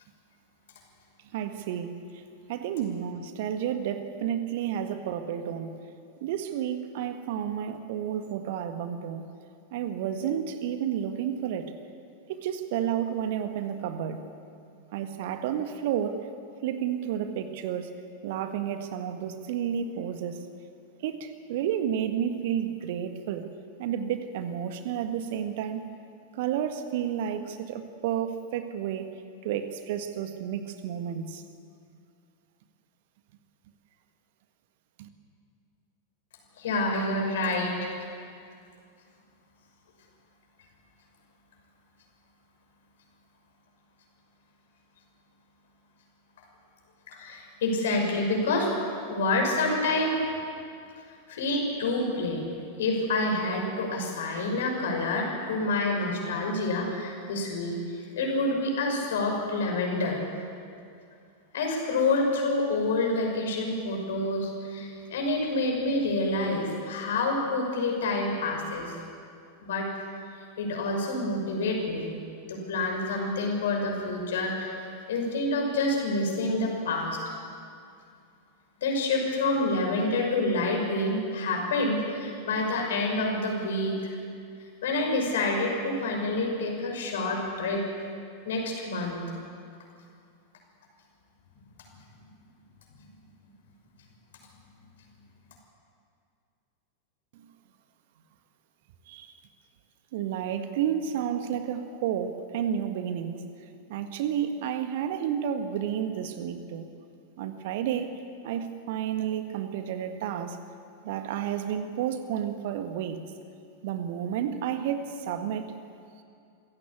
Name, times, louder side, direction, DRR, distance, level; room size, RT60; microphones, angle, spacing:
voice 1, 1.3-2.2 2.5-5.8 6.2-9.3 9.7-11.7 12.3-14.2 14.9-16.3 16.6-17.9 18.2-20.5 21.0-23.5 23.8-25.8 26.3-29.1 29.4-31.4 35.0-35.1 97.3-97.4 99.1-99.3 100.1-103.4 103.9-106.9 107.4-110.6 111.0-113.2 113.8-115.8, right 9 dB, 50° right, 8 dB, 1.6 m, -31 dB
voice 2, 36.6-38.0 47.1-50.2 51.3-52.5 52.8-60.2 61.5-68.9 69.6-69.9 70.6-72.1 72.5-77.2 78.8-84.1 84.8-87.8 88.4-89.2, left 2 dB, 60° left, 1 dB, 5.9 m, -28 dB
26.0 x 16.5 x 8.6 m, 2.4 s
figure-of-eight pair, 90°, 0 cm